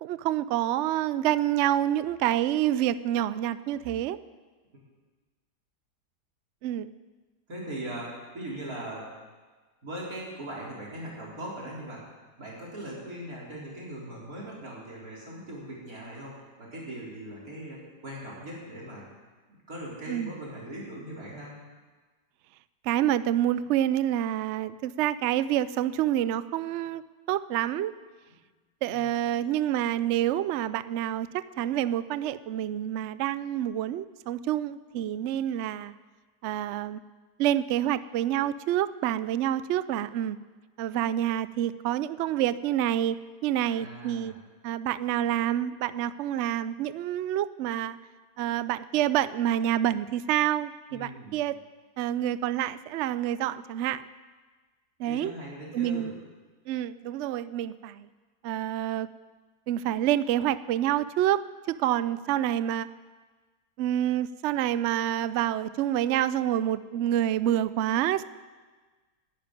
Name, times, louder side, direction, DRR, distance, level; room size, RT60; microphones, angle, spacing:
voice 1, 0.0-4.2 6.6-6.9 20.1-20.3 22.8-27.0 27.3-27.9 28.8-35.9 36.4-37.0 37.4-40.4 40.8-43.2 43.4-44.3 44.6-48.0 48.4-51.5 52.0-54.0 55.0-55.3 55.7-56.1 56.7-58.1 58.4-59.1 59.7-62.9 63.8-68.2, right 12 dB, 85° right, 15 dB, 0.6 m, -27 dB
voice 2, 7.5-9.1 9.8-12.1 12.4-19.1 19.7-21.5 28.9-29.0 43.6-44.3 50.9-51.4 55.0-56.1, right 1 dB, 60° right, -5 dB, 4.4 m, -40 dB
10.5 x 10.0 x 9.0 m, 1.4 s
omnidirectional pair, 1.7 m